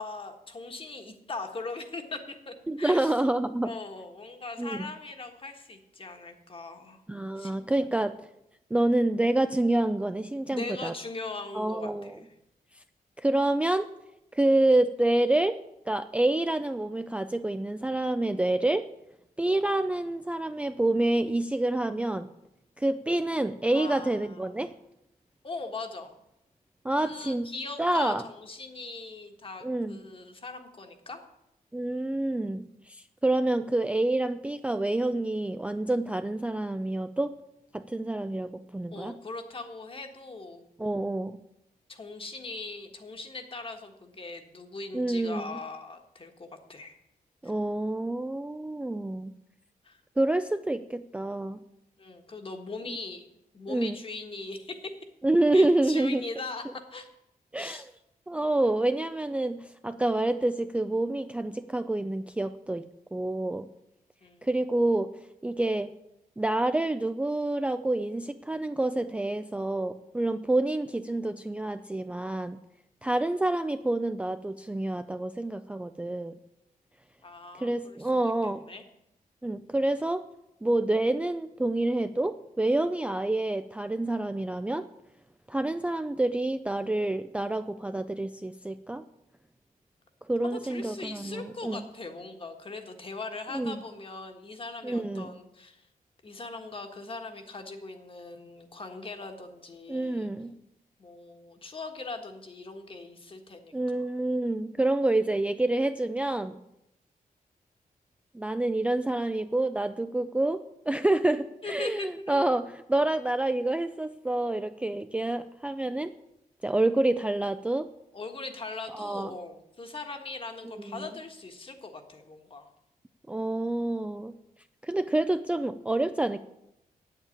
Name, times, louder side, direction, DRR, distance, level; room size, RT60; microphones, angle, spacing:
voice 1, 0.0-3.2 3.6-7.0 7.4-7.5 10.5-12.3 23.7-24.7 25.4-26.1 27.0-31.2 38.9-40.6 41.9-47.0 49.8-50.0 52.0-53.3 53.5-54.9 55.5-56.6 56.9-57.1 57.6-57.9 64.2-64.5 77.2-78.1 78.4-78.8 90.5-95.9 96.2-100.3 101.0-104.1 111.6-112.5 118.1-122.7, left 3 dB, 35° left, 5 dB, 1.5 m, -40 dB
voice 2, 2.7-3.7 4.6-4.9 7.1-8.2 8.7-10.9 11.5-12.2 13.2-13.9 14.3-15.6 15.9-18.9 19.4-22.3 22.8-24.7 26.8-27.5 27.8-28.2 29.6-30.0 31.7-37.3 37.7-39.2 40.8-41.4 44.9-45.6 47.4-49.3 50.2-51.6 52.9-53.0 53.7-54.0 55.2-56.2 57.5-57.9 58.3-63.7 64.4-65.1 65.4-65.9 66.4-72.6 73.0-76.3 77.6-78.6 79.4-80.2 80.6-84.9 85.5-89.0 90.3-91.8 93.5-93.8 94.8-95.3 99.9-100.5 103.7-106.6 108.3-116.1 116.6-117.9 119.0-119.3 120.8-121.1 123.3-124.3 124.8-126.4, right 2 dB, 10° right, 9 dB, 0.4 m, -28 dB
8.7 x 8.2 x 8.5 m, 0.84 s
wide cardioid pair, 115°, 15 cm